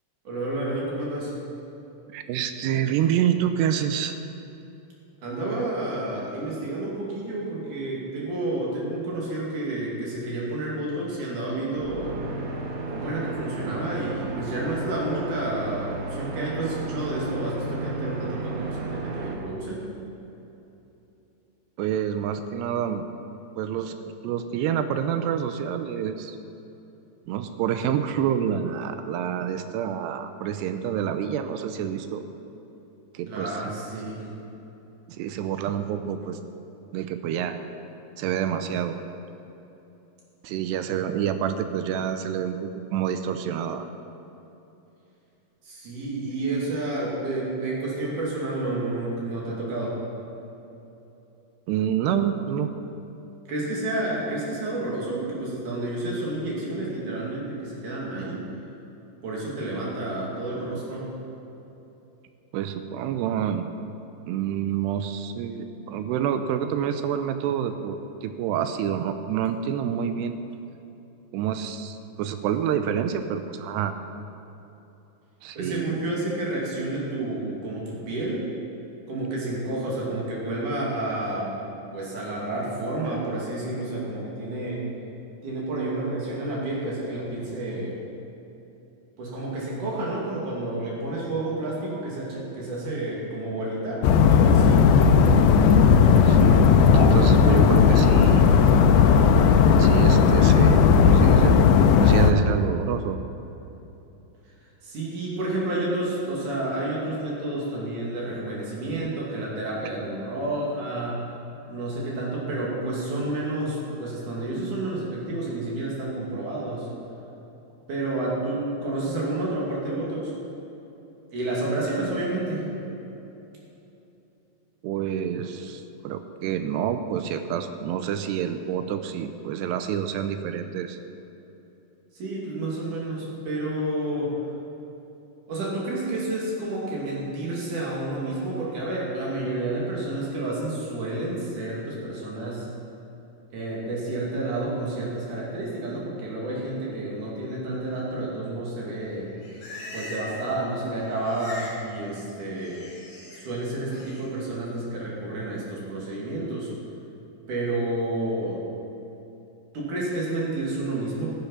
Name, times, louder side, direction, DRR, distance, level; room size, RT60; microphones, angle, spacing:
voice 1, 0.3-1.3 5.2-12.2 12.9-19.8 33.3-34.2 45.6-50.0 53.5-58.5 59.2-61.1 75.5-78.5 79.1-81.5 81.9-84.9 85.4-88.0 89.2-94.9 104.8-111.3 111.7-116.9 117.9-120.3 121.3-122.7 132.1-134.4 135.5-142.7 143.5-149.3 149.9-152.8 153.4-156.7 157.5-158.6 159.7-161.3, right 2 dB, 50° right, -5 dB, 3.8 m, -30 dB
voice 2, 2.1-4.2 21.8-23.1 23.6-24.0 24.2-26.4 27.3-32.2 33.1-33.7 35.1-36.4 36.9-37.6 38.2-39.0 40.4-43.9 51.7-52.7 62.5-63.7 64.3-70.4 71.3-73.9 75.4-76.1 96.1-98.5 99.8-101.6 102.0-103.2 124.8-131.0, right 9 dB, 80° right, 9 dB, 2.7 m, -27 dB
sound 1, 11.7-19.3, right 2 dB, 65° right, 1.8 m, -33 dB
sound 2, 94.0-102.3, left 6 dB, 80° left, 2.7 m, -16 dB
Livestock farm animals working animals, 149.1-150.5 150.7-151.8 152.1-153.4 153.8-154.2, left 1 dB, 55° left, 5.2 m, -41 dB
14.0 x 10.5 x 5.8 m, 3.0 s
omnidirectional pair, 5.0 m